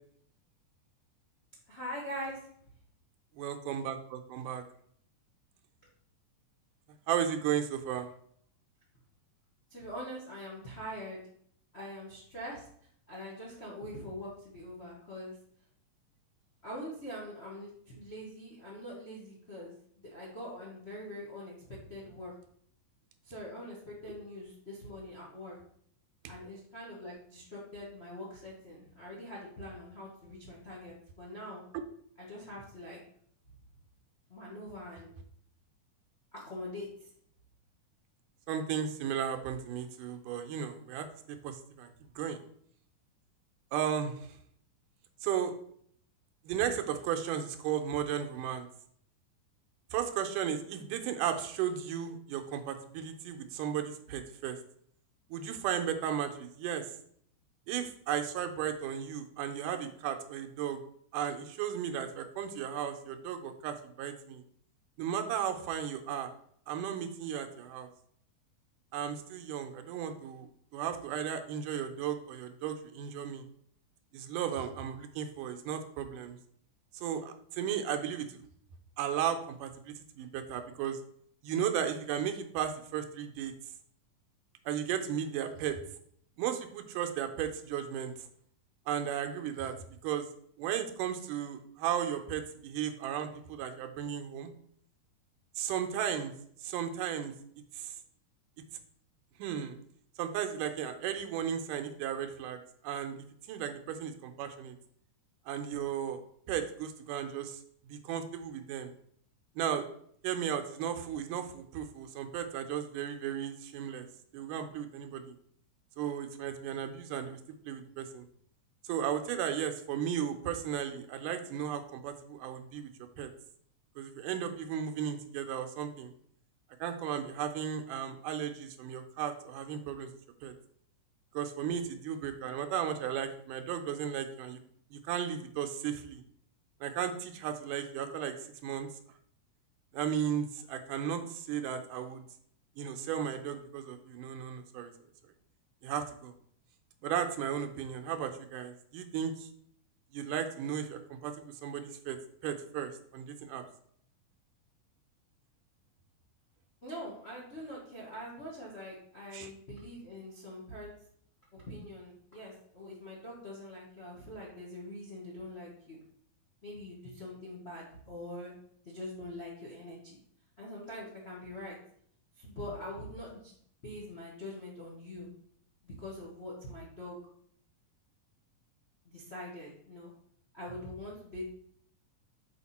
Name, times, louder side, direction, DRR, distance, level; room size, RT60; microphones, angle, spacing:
voice 1, 1.7-2.4 9.7-11.2 11.7-12.6 13.1-15.3 16.6-22.3 23.2-25.6 26.3-31.6 32.2-33.0 34.3-35.1 36.3-37.1 156.8-160.9 161.5-166.0 166.6-168.5 168.8-170.2 170.6-171.8 172.4-173.6 173.8-175.3 175.8-177.2 179.1-180.1 180.5-181.4, left 1 dB, 70° left, -5 dB, 0.6 m, -43 dB
voice 2, 3.4-4.6 7.1-8.1 38.5-41.9 42.2-42.4 43.7-44.4 45.2-45.5 46.4-48.7 49.9-54.6 55.3-56.9 57.7-60.8 61.1-64.4 65.0-66.3 66.7-67.9 68.9-73.4 74.1-76.4 76.9-78.4 79.0-81.0 81.4-83.5 84.7-85.8 86.4-88.1 88.9-89.8 90.0-90.3 90.6-94.5 95.6-96.3 96.6-97.3 97.7-97.9 99.4-99.8 100.2-104.8 105.5-106.2 106.5-107.6 107.9-108.9 109.6-109.9 110.2-114.1 114.3-115.3 116.0-117.4 117.6-118.3 118.9-122.9 123.2-123.3 124.0-126.1 126.8-130.1 130.4-130.5 131.3-134.6 134.9-136.2 136.8-138.3 138.6-138.9 139.9-142.2 142.8-144.9 145.8-146.3 147.0-149.5 150.1-152.2 152.4-153.6 159.3-159.5, right 9 dB, 85° right, 6 dB, 2.3 m, -35 dB
6.5 x 5.0 x 4.2 m, 0.64 s
omnidirectional pair, 3.8 m